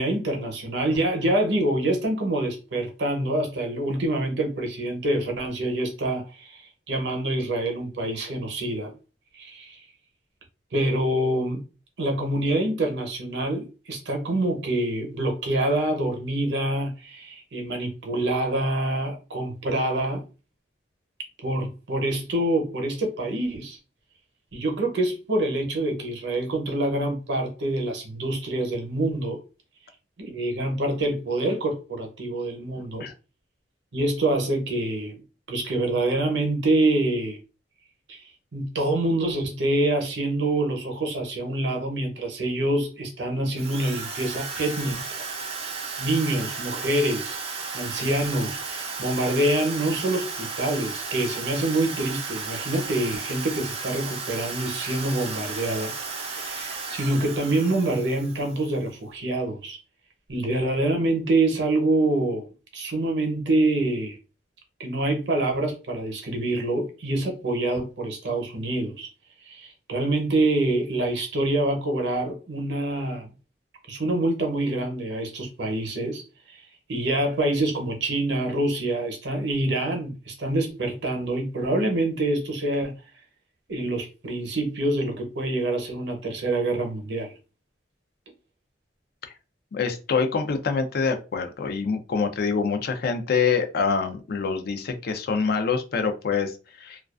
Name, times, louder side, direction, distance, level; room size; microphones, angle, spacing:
voice 1, 0.0-6.6 6.9-8.9 9.3-9.8 10.7-11.6 12.0-20.2 21.4-23.8 24.5-29.4 30.2-33.1 33.9-35.2 35.5-37.4 38.1-38.2 38.5-45.0 46.0-55.9 56.4-59.8 60.3-62.5 62.7-64.2 64.8-69.1 69.4-73.3 73.9-76.2 76.5-76.6 76.9-83.0 83.7-87.3, right 1 dB, 70° right, 0.7 m, -26 dB
Drill, 43.5-58.7, right 4 dB, 35° right, 0.5 m, -34 dB
voice 2, 89.7-97.0, left 5 dB, 60° left, 0.4 m, -25 dB
2.3 x 2.3 x 2.3 m
head